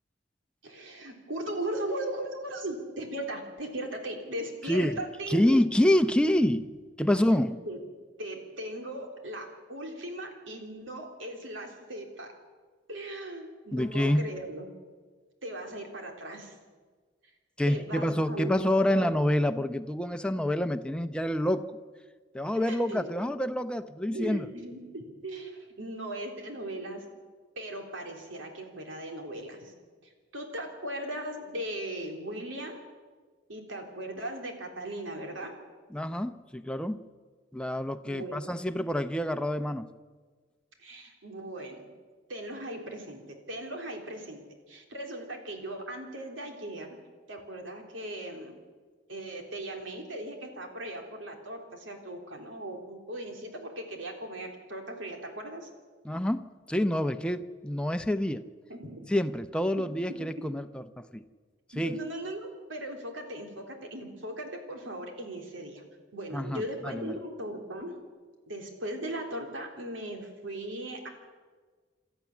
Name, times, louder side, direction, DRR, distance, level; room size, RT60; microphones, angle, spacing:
voice 1, 0.6-5.4 7.7-7.8 8.2-12.3 12.9-14.7 15.4-16.6 17.7-18.6 18.9-19.1 22.6-23.1 24.1-27.0 27.6-29.7 30.3-32.8 33.5-35.5 38.0-38.5 40.8-41.8 42.3-43.2 43.5-46.9 47.3-48.6 49.1-55.7 58.7-59.1 59.8-59.9 61.7-65.8 66.1-67.9 68.5-71.1, right 1 dB, 90° right, 3 dB, 3.5 m, -38 dB
voice 2, 4.6-6.7 7.0-7.7 13.7-14.3 17.6-21.8 22.3-24.5 35.9-37.0 37.5-39.9 56.0-58.4 59.1-61.2 61.8-62.0 66.3-67.1, left 1 dB, 5° left, 8 dB, 0.7 m, -27 dB
27.5 x 13.5 x 7.3 m, 1.5 s
head